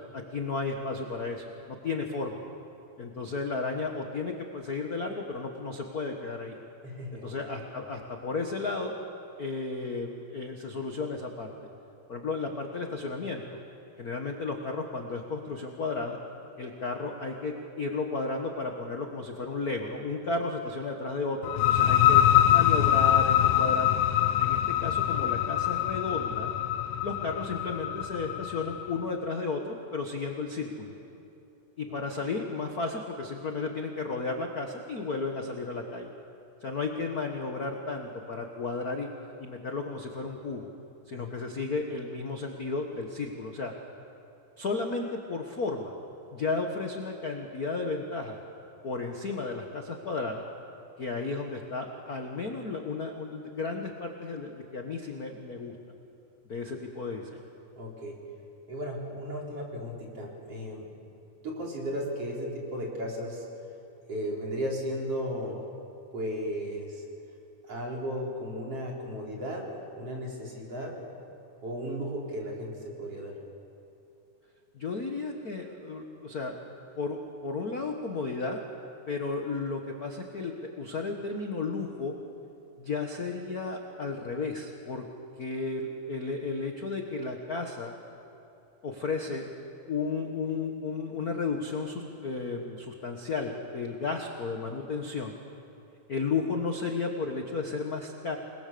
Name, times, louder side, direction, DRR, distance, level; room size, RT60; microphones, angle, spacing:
voice 1, 0.1-2.4 3.0-6.5 7.1-8.9 9.4-11.5 12.1-13.4 14.0-16.2 16.6-22.2 22.5-23.9 24.4-26.5 27.0-30.9 31.8-36.1 36.6-39.1 39.4-40.7 41.1-43.7 44.6-45.9 46.3-48.4 48.8-50.4 51.0-55.7 56.5-57.4 74.7-76.5 77.0-78.6 79.1-82.1 82.8-85.0 85.4-87.9 88.8-89.5 89.9-95.4 96.1-98.4, left 3 dB, 45° left, 2 dB, 1.3 m, -33 dB
voice 2, 6.8-7.3 31.9-32.0 41.1-41.3 57.8-58.1 58.7-60.9 61.4-63.4 64.1-65.6 66.1-67.0 67.6-69.6 69.9-70.9 71.6-73.3, equal, 50° right, -2 dB, 4.9 m, -35 dB
sound 1, 21.4-28.9, left 12 dB, 90° left, 2.3 m, -24 dB
29.5 x 21.5 x 6.9 m, 2.8 s
omnidirectional pair, 3.6 m